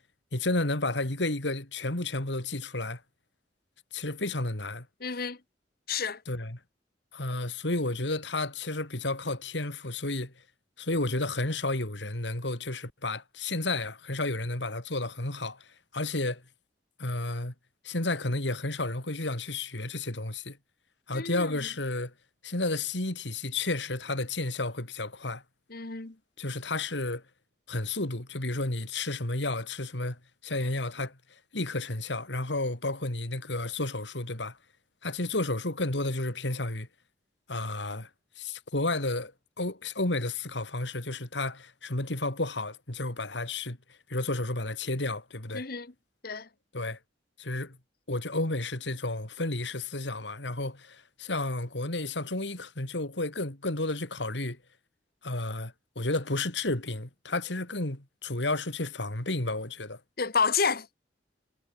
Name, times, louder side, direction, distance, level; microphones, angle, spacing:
voice 1, 0.3-3.0 3.9-4.9 6.3-6.6 7.1-10.3 10.8-15.7 15.9-16.4 17.0-17.5 17.8-20.6 21.1-22.1 22.4-25.4 26.4-27.2 27.7-31.2 31.5-34.6 35.0-36.9 37.5-38.1 38.4-39.3 39.6-43.8 44.1-45.7 46.7-47.0 47.4-47.8 48.1-54.6 55.2-60.0, left 2 dB, 80° left, 3.3 m, -32 dB
voice 2, 5.0-5.4 5.9-6.2 21.1-21.5 25.7-26.2 45.5-45.9 46.2-46.5 60.2-60.9, left 5 dB, 55° left, 1.4 m, -29 dB
head